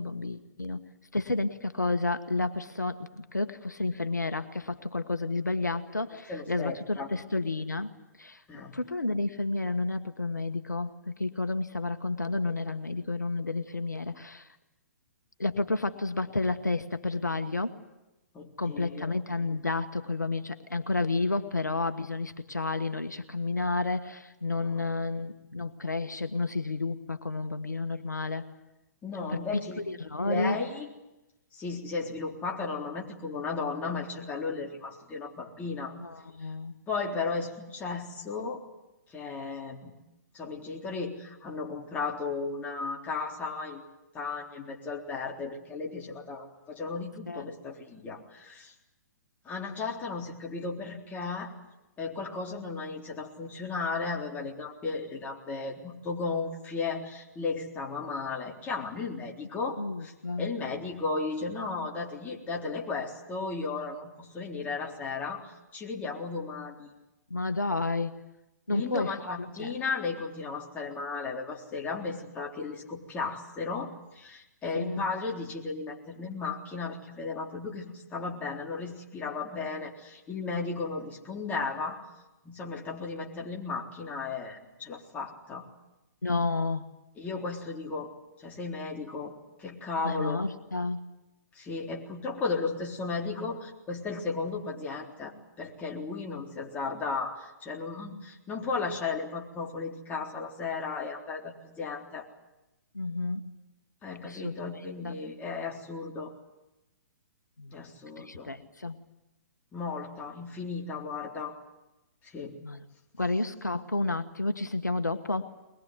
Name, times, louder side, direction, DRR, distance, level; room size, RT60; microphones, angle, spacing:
voice 1, 0.0-7.9 8.2-8.4 8.7-14.5 15.4-17.8 18.6-28.5 29.5-29.6 29.9-30.6 36.0-36.7 47.3-47.4 59.8-60.5 67.3-68.2 68.7-69.7 74.7-75.1 86.2-86.9 90.0-91.2 102.9-103.6 104.2-104.5 105.0-105.2 107.6-107.9 108.2-109.0 112.6-112.8 113.2-115.5, left 3 dB, 85° left, 9 dB, 1.4 m, -31 dB
voice 2, 6.1-7.1 8.5-8.8 18.3-19.1 24.6-24.9 29.0-29.8 30.2-30.9 31.5-35.9 36.4-36.5 36.9-38.6 39.1-39.9 40.3-43.8 44.1-48.7 49.4-51.5 52.0-60.1 60.4-66.9 68.7-82.0 82.4-85.7 87.2-88.1 88.4-89.3 89.6-90.4 91.5-102.3 104.0-106.3 107.7-108.5 109.7-111.6 112.2-112.6, left 4 dB, 15° left, -1 dB, 3.8 m, -35 dB
22.5 x 21.5 x 9.4 m, 0.97 s
figure-of-eight pair, 125°, 9 cm